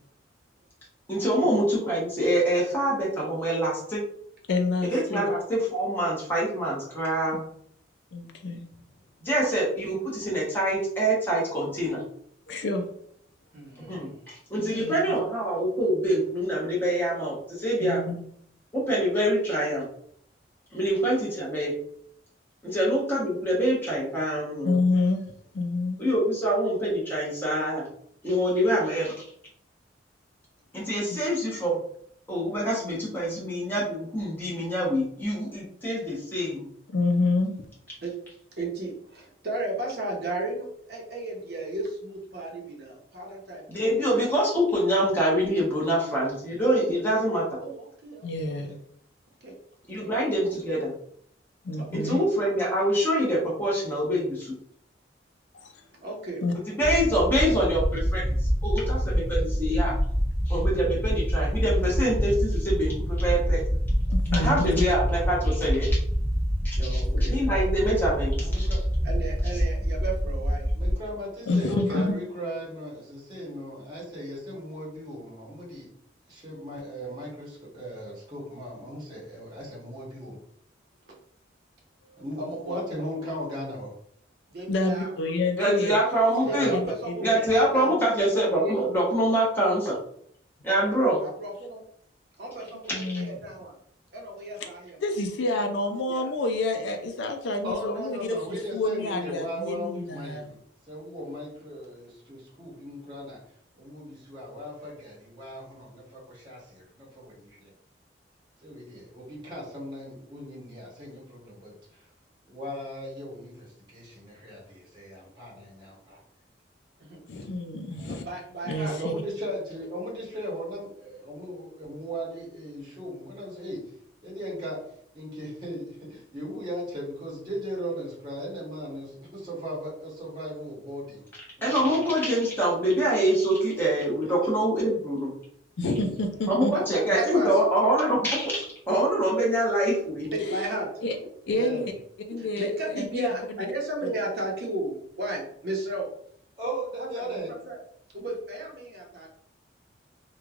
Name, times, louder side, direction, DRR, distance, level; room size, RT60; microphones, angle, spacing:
voice 1, 1.1-4.0 4.9-7.5 9.2-12.0 13.8-18.0 18.7-19.9 20.7-21.7 22.6-24.8 26.0-27.9 28.2-29.2 30.7-31.8 32.3-36.6 43.7-47.6 49.9-50.9 51.9-54.5 56.7-59.9 60.5-63.6 64.3-66.0 66.6-67.0 67.3-68.7 71.6-72.0 85.6-86.7 87.2-90.0 90.6-91.2 131.6-135.3 136.5-140.3, right 1 dB, 10° left, -5 dB, 0.9 m, -25 dB
voice 2, 4.5-5.2 8.1-8.6 12.5-12.9 14.6-15.2 17.8-18.2 24.6-25.3 25.5-26.0 33.3-33.4 36.9-37.7 46.9-47.0 48.2-48.8 51.6-52.2 55.6-55.7 56.4-56.5 64.1-64.8 67.1-67.2 71.4-72.2 84.7-86.0 86.7-87.3 92.9-93.4 95.0-100.5 117.3-118.2 118.7-119.1 135.8-136.7 141.0-141.2 141.5-141.9 142.3-143.3, left 2 dB, 75° left, 5 dB, 0.4 m, -28 dB
voice 3, 13.5-14.2 38.0-38.1 38.6-44.0 47.6-48.7 49.4-49.5 49.9-50.1 51.7-52.2 56.0-56.4 66.8-67.4 69.0-70.7 82.4-83.4 84.5-85.1 86.5-88.1 88.6-88.8 91.2-91.8 92.4-93.8 94.1-95.0 95.5-95.6 96.1-96.3 117.0-117.2 117.8-118.9 131.8-132.0 136.3-136.4 136.7-137.5 140.3-140.9 142.4-146.1 147.0-147.8 148.1-149.3, right 2 dB, 60° right, -1 dB, 0.8 m, -34 dB
sound 1, 56.8-70.9, equal, 5° right, 0.5 m, -26 dB
voice 4, 68.4-68.8 70.7-75.9 76.3-80.4 82.2-83.9 86.4-86.9 97.6-100.6 100.9-103.4 103.8-107.7 108.6-112.0 112.5-116.2 117.9-118.2 118.8-123.8 124.2-124.8 125.1-131.2 131.6-131.9 134.4-134.5 135.8-136.0 141.5-141.9 146.6-147.5, equal, 25° right, -6 dB, 1.0 m, -37 dB
3.0 x 2.2 x 2.4 m, 0.66 s
head